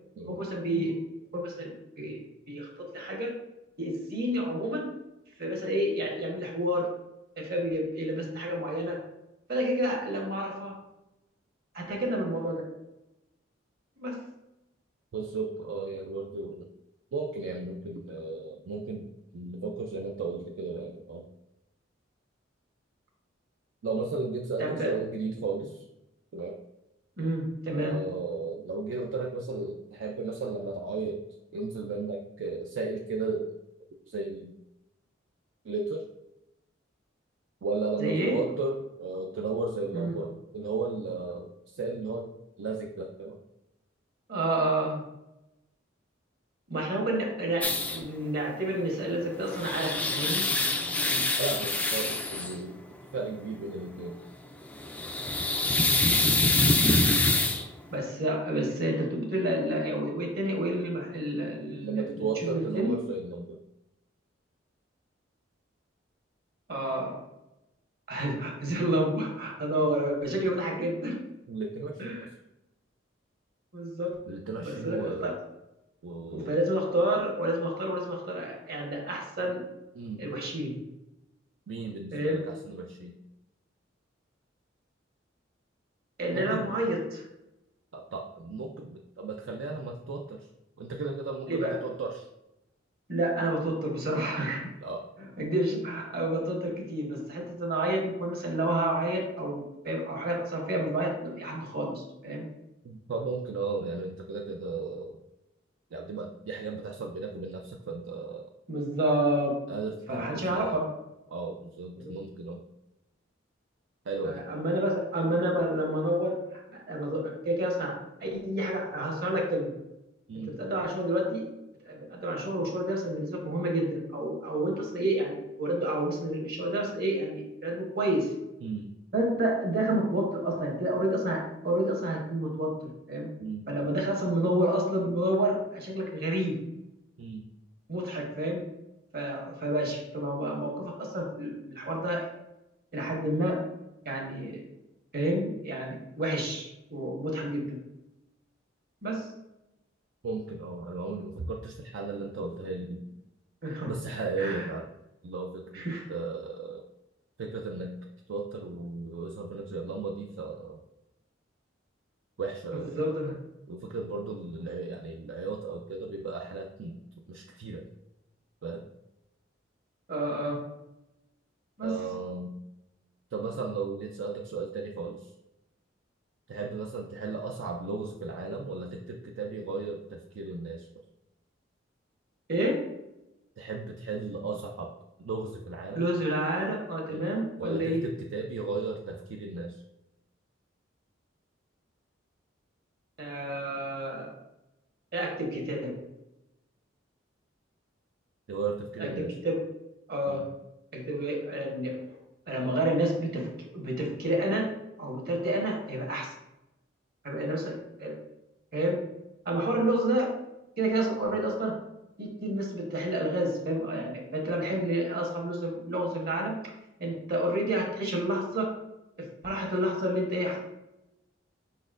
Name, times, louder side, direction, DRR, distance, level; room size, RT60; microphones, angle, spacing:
voice 1, 0.2-1.0 1.3-2.2 2.5-3.3 3.8-4.9 5.4-6.9 7.4-9.0 9.5-10.7 11.7-12.7 14.0-14.2 24.6-24.9 27.2-27.9 38.0-38.3 39.9-40.2 44.3-45.0 46.7-50.5 57.9-63.0 66.7-67.2 68.1-71.2 72.0-72.3 73.7-74.1 74.6-75.3 76.3-79.6 80.2-80.8 82.1-82.4 86.2-87.2 91.5-91.7 93.1-94.7 95.4-102.5 108.7-109.6 110.1-110.9 112.0-112.1 114.2-119.7 120.3-121.5 121.8-128.3 129.1-132.7 133.1-133.3 133.7-136.6 137.9-138.6 139.1-142.3 142.9-143.6 144.0-144.6 145.1-147.8 149.0-149.2 153.6-153.9 154.4-154.7 155.7-156.0 162.7-163.4 170.1-170.6 171.8-172.0 182.5-182.8 185.9-188.0 193.2-194.3 195.1-196.0 199.0-199.6 200.1-200.4 200.9-202.0 202.5-204.7 205.0-206.3 207.2-208.2 208.7-209.0 209.4-210.3 210.8-211.8 212.2-216.6 217.0-218.7 219.2-220.6, right 1 dB, 55° right, 0 dB, 1.2 m, -30 dB
voice 2, 15.1-16.7 17.1-19.1 19.3-21.3 23.8-25.9 26.3-26.6 27.7-31.2 31.5-33.5 34.1-34.5 35.6-36.1 37.6-42.3 42.6-43.4 51.4-52.8 53.1-54.2 61.8-63.6 71.5-72.3 74.3-75.3 76.0-76.6 79.9-80.2 81.7-83.2 86.3-86.7 87.9-90.5 90.8-92.3 94.8-95.0 102.8-105.2 105.9-108.5 109.7-110.8 111.3-112.6 114.1-114.4 120.3-120.5 128.6-128.9 133.4-133.6 137.2-137.5 150.2-153.0 153.9-154.9 155.2-156.8 157.4-160.8 162.4-163.4 163.7-167.0 167.3-167.8 168.6-168.8 171.8-172.6 173.3-175.3 176.5-180.9 183.6-184.9 185.2-186.1 187.1-187.3 187.6-189.8 198.5-199.3 200.3-200.4, right 4 dB, 75° right, 2 dB, 0.4 m, -35 dB
sound 1, 47.6-48.0 49.3-52.6 54.8-57.6, left 2 dB, 10° left, 0.3 m, -25 dB
5.2 x 4.1 x 2.5 m, 0.89 s
head